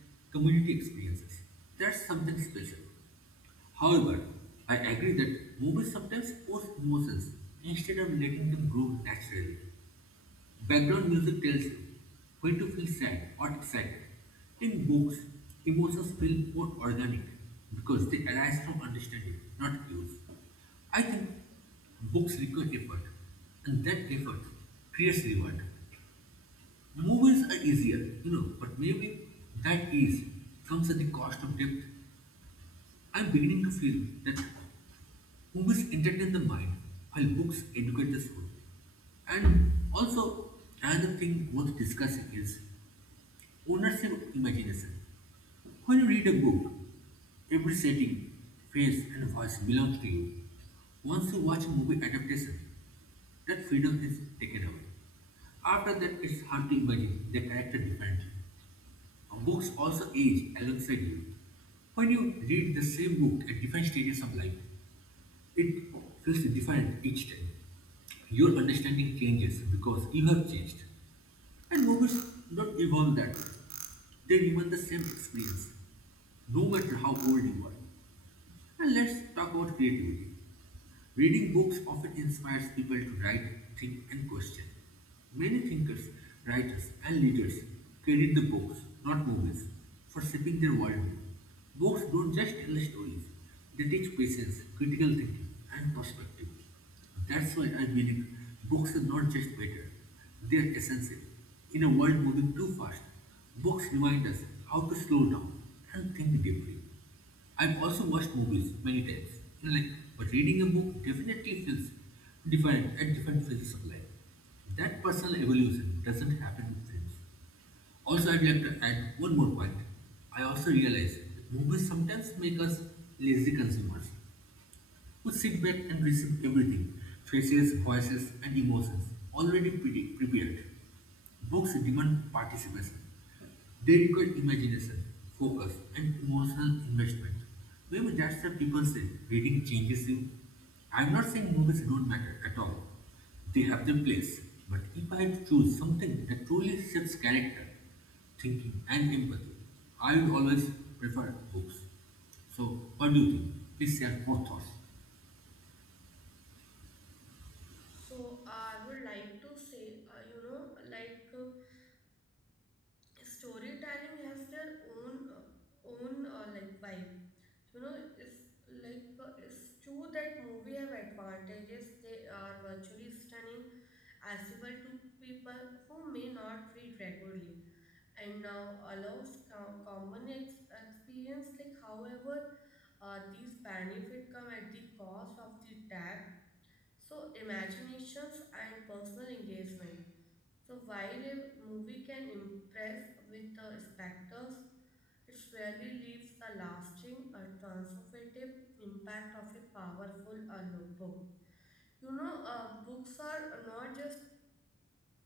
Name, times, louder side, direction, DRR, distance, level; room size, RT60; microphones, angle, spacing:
voice 1, 0.3-1.4 1.8-2.9 3.7-4.2 4.7-7.3 7.6-9.6 10.6-11.8 12.4-14.0 14.6-15.2 15.6-17.2 17.7-20.4 20.9-21.3 22.0-23.0 23.6-24.5 24.9-25.6 26.9-29.2 29.5-30.2 30.6-31.8 33.1-34.7 35.5-36.8 37.1-38.5 39.3-40.4 40.8-42.6 43.7-44.9 45.6-46.6 47.5-48.2 48.7-50.3 51.0-52.6 53.5-54.8 55.6-58.3 59.3-61.2 62.0-64.5 65.6-67.5 68.1-70.7 71.7-72.2 72.5-73.5 74.3-75.7 76.5-77.7 78.8-80.3 81.2-83.4 83.8-84.7 85.3-86.1 86.4-87.6 88.0-88.7 89.0-89.6 90.1-91.2 91.7-93.2 93.7-96.5 97.2-99.9 100.4-101.3 101.7-103.0 103.5-105.5 105.9-106.8 107.6-109.3 109.6-109.9 110.2-111.8 112.4-114.0 114.7-117.1 118.0-119.8 120.3-121.2 121.5-122.8 123.2-124.1 125.2-129.0 129.3-130.6 131.4-133.0 133.4-133.5 133.8-135.0 135.4-137.4 137.9-140.3 140.9-142.8 143.5-144.4 144.7-147.7 148.4-149.5 150.0-150.7 151.0-151.8 152.5-153.5 153.8-154.7 157.7-157.9, right 1 dB, 85° right, 8 dB, 2.5 m, -30 dB
Frog, 71.4-73.0 73.3-74.2 75.0-75.6 76.1-76.4 76.7-77.6, right 9 dB, 45° right, 3.1 m, -44 dB
voice 2, 157.9-161.9 163.1-165.5 165.8-167.1 167.4-168.4 168.7-186.3 186.7-190.1 190.7-194.6 195.3-201.2 201.5-204.2, right 1 dB, 5° left, 2 dB, 5.5 m, -48 dB
29.0 x 12.5 x 10.0 m, 0.88 s
head